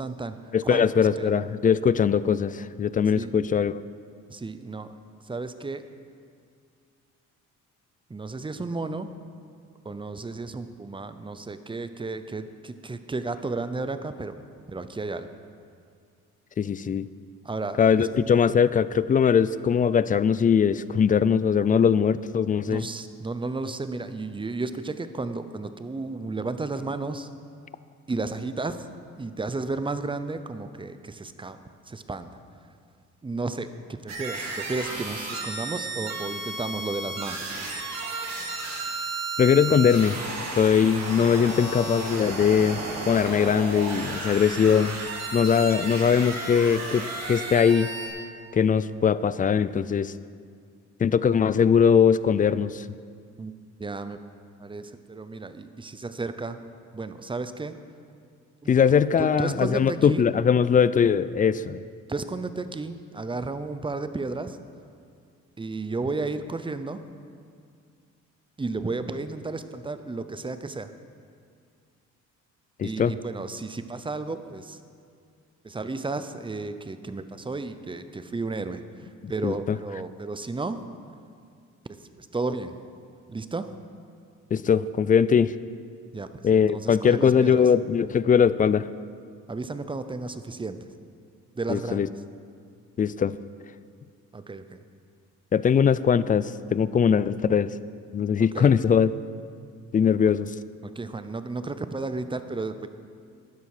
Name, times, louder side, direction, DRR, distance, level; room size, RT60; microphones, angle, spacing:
voice 1, 0.0-1.3 3.2-3.3 4.3-4.9 5.2-5.8 8.1-9.1 9.8-14.3 14.7-15.3 17.4-18.1 22.7-27.3 28.1-28.9 29.2-31.6 31.9-32.4 33.2-37.5 53.4-53.5 53.8-54.2 54.6-56.6 56.9-57.8 58.6-60.2 62.1-64.6 65.6-67.0 68.6-70.9 72.8-74.8 75.6-80.8 81.9-82.8 83.3-83.7 86.1-87.6 89.5-90.8 91.5-92.1 94.3-94.8 98.4-98.7 100.2-100.3 100.8-102.9, right 3 dB, 15° right, 11 dB, 0.7 m, -33 dB
voice 2, 0.5-3.8 16.6-17.1 17.8-22.9 39.4-40.2 40.6-45.0 45.3-47.9 48.5-50.1 51.0-52.9 58.7-61.8 72.8-73.1 79.2-79.8 84.5-85.5 86.4-88.9 91.7-92.1 93.0-93.4 95.5-97.7 98.1-99.1 99.9-100.5, left 7 dB, 30° left, 16 dB, 0.4 m, -21 dB
sound 1, 34.1-48.1, right 3 dB, 60° right, 2.6 m, -33 dB
12.5 x 10.5 x 4.9 m, 2.2 s
cardioid pair, 90°, 30 cm